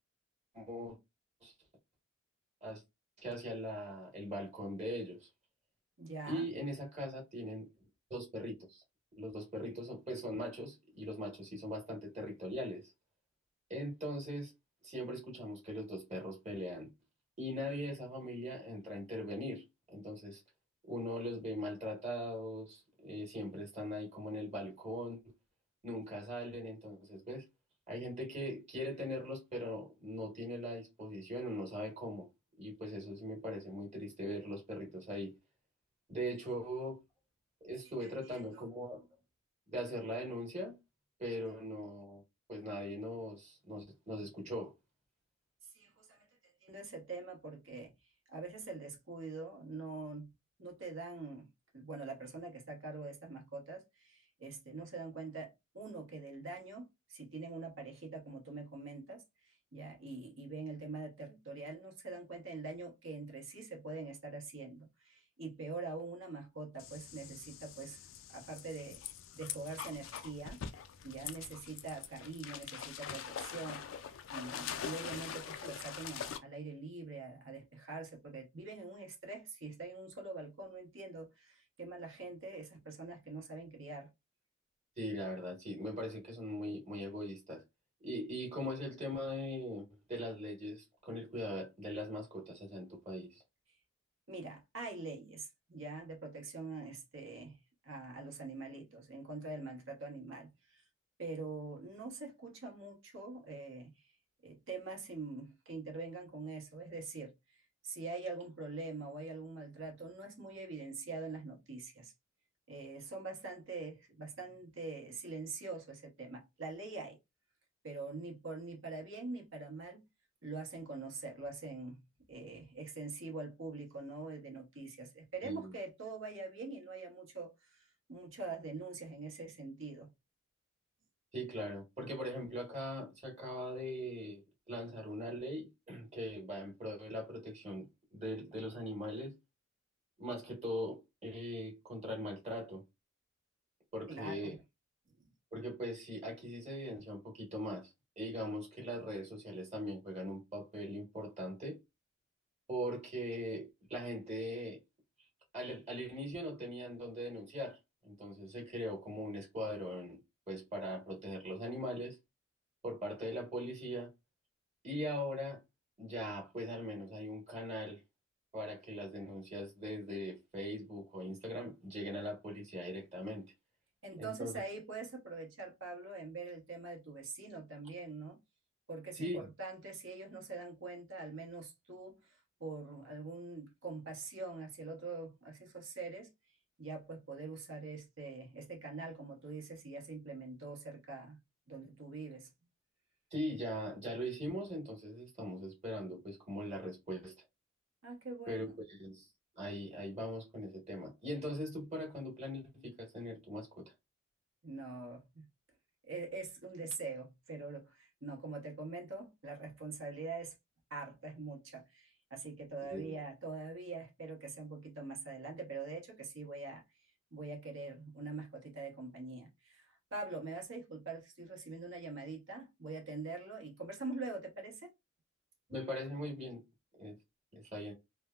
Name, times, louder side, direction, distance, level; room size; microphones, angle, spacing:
voice 1, 0.5-1.0 1.4-1.5 2.6-2.8 3.2-5.3 6.3-7.7 8.1-8.8 9.1-12.9 13.7-14.5 14.8-16.9 17.4-20.4 20.8-25.3 25.8-27.4 27.9-32.3 32.6-35.3 36.1-37.0 37.6-39.1 39.7-40.8 41.2-42.2 42.5-44.7 85.0-87.6 88.0-93.4 125.4-125.7 131.3-139.3 140.2-142.8 143.9-144.6 145.5-151.8 152.7-154.8 155.5-160.2 160.5-162.2 162.8-164.1 164.8-165.6 166.0-168.0 168.5-173.4 174.2-174.5 179.1-179.5 193.3-197.3 198.5-199.3 199.6-203.8 212.9-213.2 225.7-226.6 227.0-227.2 227.5-227.9, equal, 30° right, 1.3 m, -41 dB
voice 2, 6.0-6.5 38.0-38.6 45.7-46.2 46.6-47.9 48.3-50.3 50.6-51.5 51.7-68.0 68.3-69.0 69.3-70.6 71.0-84.1 94.3-97.6 97.8-100.8 101.2-104.1 104.4-112.1 112.7-117.2 117.8-120.1 120.4-122.0 122.3-130.1 144.1-144.6 174.0-178.4 178.9-186.3 186.8-191.4 191.7-192.5 198.0-198.7 204.6-205.5 206.1-210.5 210.9-216.8 217.3-224.9, right 3 dB, 65° right, 1.1 m, -44 dB
sound 1, 66.8-76.4, left 8 dB, 65° left, 0.3 m, -44 dB
3.2 x 2.2 x 2.3 m
head